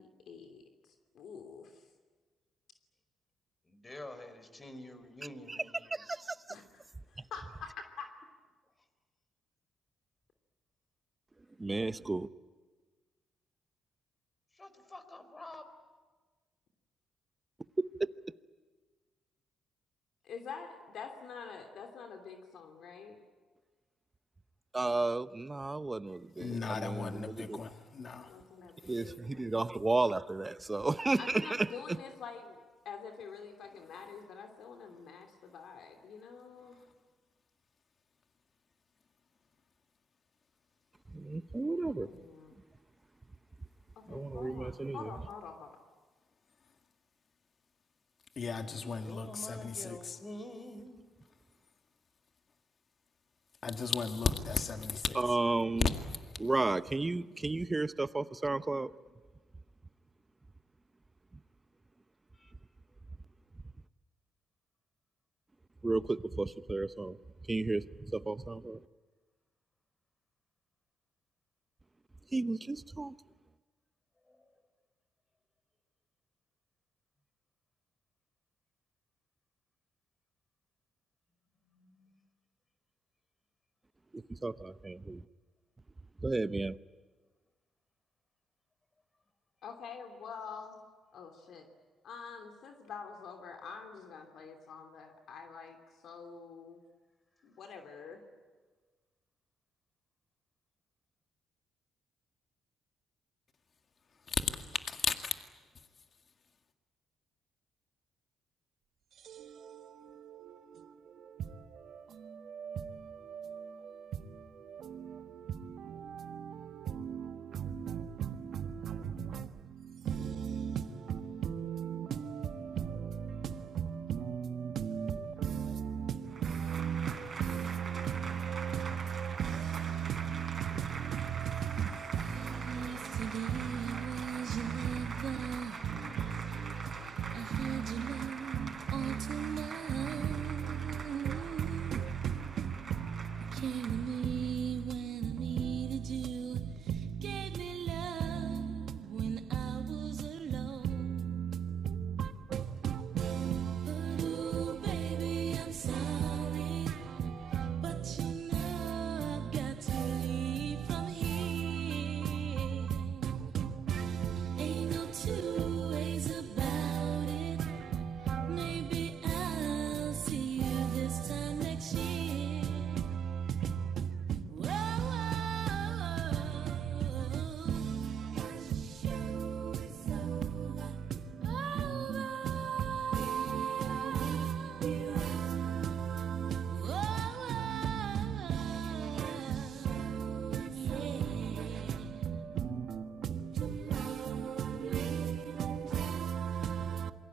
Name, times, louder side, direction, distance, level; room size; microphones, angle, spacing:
voice 1, 0.0-1.8 6.5-6.6 7.1-7.7 8.0-8.1 20.2-23.2 28.2-29.2 29.4-29.6 31.2-32.6 32.8-36.8 42.0-42.6 44.0-45.7 89.6-90.8 91.1-91.7 92.0-96.8 97.4-98.2, left 6 dB, 70° left, 3.0 m, -47 dB
voice 2, 3.6-6.0 8.8-8.9 14.5-15.6 41.8-41.9 48.6-51.0 62.3-62.5 74.2-74.5 81.5-82.3 97.5-97.6, left 1 dB, 20° left, 4.2 m, -49 dB
voice 3, 5.9-6.4 7.2-7.3 11.6-12.3 17.8-18.1 24.7-27.6 28.8-32.0 41.1-42.1 44.1-45.1 55.1-55.9 56.4-58.9 65.8-67.2 67.5-68.8 72.3-73.2 84.1-85.2 86.2-86.8, right 3 dB, 20° right, 0.8 m, -33 dB
voice 4, 26.4-28.3 28.8-28.9 48.4-50.2 53.6-55.2 55.8-55.9 104.3-105.3, left 5 dB, 45° left, 2.0 m, -35 dB
voice 5, 109.1-197.1, right 8 dB, 65° right, 1.4 m, -35 dB
Applause / Crowd, 126.3-144.8, right 4 dB, 40° right, 4.3 m, -45 dB
27.5 x 23.0 x 9.0 m
cardioid pair, 90°, 0 cm